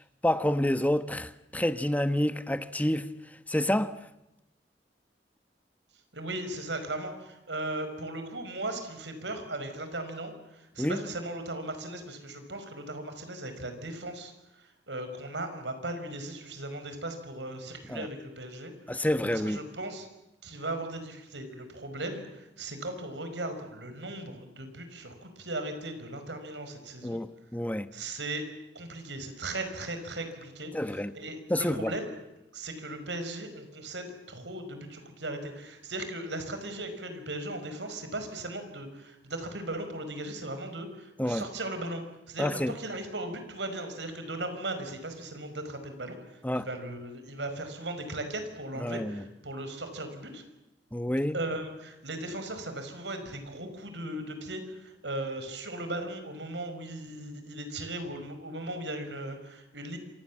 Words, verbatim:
Pas comme les autres, très dynamique, actif. C'est ça? Oui, c'est ça, clairement. Euh, pour le coup, moi, ce qui me fait peur avec l'Inter Milan, c'est pas Oui. spécialement Lautaro Martinez, parce que je pense que Lautaro Martinez, avec la défense euh, qu'on a, on va pas lui laisser suffisamment d'espace pour euh, circuler Ah, avec le P S G. ah, c'est Donc, vrai, je oui. pense qu'il va avoir des difficultés. Le problème, c'est quand on regarde le nombre de buts sur coup de pied arrêté de l'Inter Milan cette saison, Oh, ouais, c'est compliqué, c'est très très très c'est compliqué. vrai. Et Ça se le voit. problème, c'est que le P S G, on concède trop de buts sur coup de pied arrêté. C'est-à-dire que la stratégie actuelle du P S G en défense, c'est pas spécialement de d'attraper le ballon pour le dégager, c'est vraiment de Ouais. sortir le ballon. Ah, C'est-à-dire que tant c'est. qu'il n'arrive pas au but, tout va bien. C'est-à-dire que Donnarumma n'essaye pas spécialement d'attraper le ballon. Il va, Ah, le, il va faire souvent des claquettes pour l'enlever, ouais. pour le sortir du but. Oui. Euh, les défenseurs, ça va souvent être des gros coups de, de pied euh, sur le ballon au moment où il, il est tiré ou au, au moment où il y a une, une ligne.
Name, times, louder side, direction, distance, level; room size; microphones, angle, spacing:
voice 1, 0.2-3.1 3.5-4.0 10.8-11.0 17.9-18.1 18.9-19.6 27.0-27.3 27.5-27.9 30.7-31.1 31.5-31.9 41.2-41.5 42.4-42.7 46.4-46.7 48.8-49.2 50.9-51.4, left 1 dB, 10° left, 1.1 m, -28 dB
voice 2, 6.1-19.1 19.3-20.1 20.4-27.2 27.9-28.5 28.8-32.1 32.5-50.4 51.3-60.0, right 2 dB, 85° right, 5.4 m, -37 dB
27.5 x 26.0 x 7.4 m
head